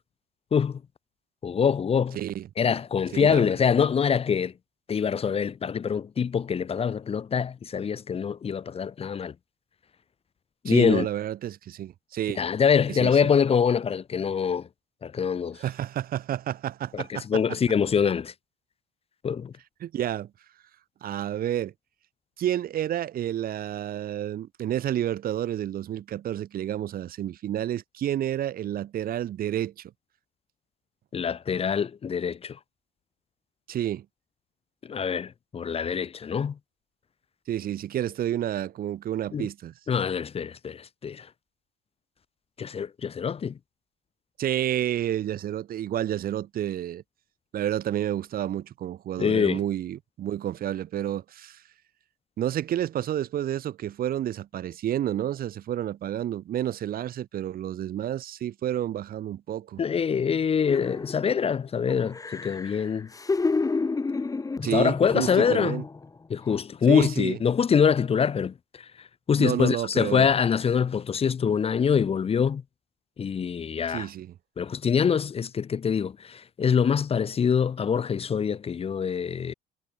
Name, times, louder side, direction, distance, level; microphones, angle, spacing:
voice 1, 0.5-0.8 1.4-2.2 2.6-4.5 4.9-9.3 10.6-11.1 12.4-14.7 15.0-15.6 16.9-18.3 19.2-19.5 31.1-32.6 34.8-36.6 39.3-39.5 39.9-41.3 42.6-43.6 49.2-49.6 59.8-63.1 64.6-65.8 66.3-68.9 69.3-72.6 73.2-74.1 74.6-79.5, left 7 dB, 35° left, 1.4 m, -24 dB
voice 2, 2.1-2.5 3.1-3.5 10.7-12.4 12.9-13.2 15.6-17.3 19.8-20.3 21.0-21.7 22.4-29.9 33.7-34.1 37.5-39.7 44.4-47.0 47.5-51.6 52.4-59.8 64.6-65.8 66.9-67.4 69.4-70.3 73.9-74.3, right 11 dB, 60° right, 3.8 m, -30 dB
sound 1, 60.7-61.5 61.9-66.1 66.4-66.6, left 3 dB, 20° left, 2.9 m, -30 dB
cardioid pair, 110°, 17 cm